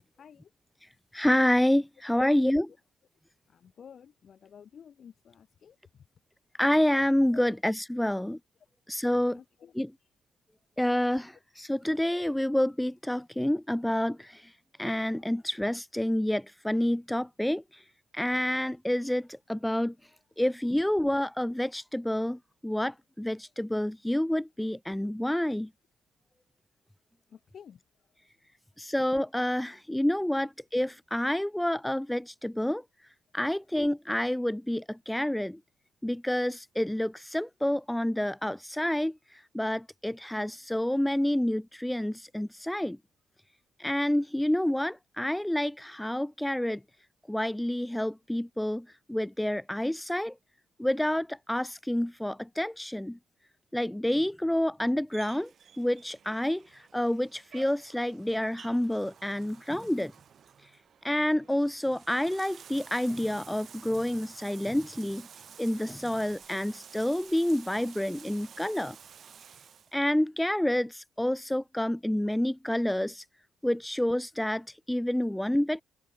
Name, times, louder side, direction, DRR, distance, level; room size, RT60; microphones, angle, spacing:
voice 1, 0.2-0.5 3.5-6.0 7.3-7.4 8.0-8.1 9.3-9.7 27.3-27.8, left 7 dB, 55° left, 5.1 m, -51 dB
voice 2, 1.1-2.7 6.6-8.4 8.9-9.4 9.8-9.9 10.8-14.5 14.8-17.8 18.1-19.9 20.4-25.7 28.8-32.8 33.3-35.6 36.0-43.0 43.8-46.8 47.3-50.3 50.8-53.2 53.7-55.5 55.8-60.1 60.6-60.7 61.0-65.3 65.6-69.0 69.9-73.2 73.6-75.8, left 1 dB, 5° left, 0.4 m, -28 dB
Bathtub (filling or washing), 55.1-69.9, right 7 dB, 55° right, 4.4 m, -52 dB
open air
cardioid pair, 90°, 0 cm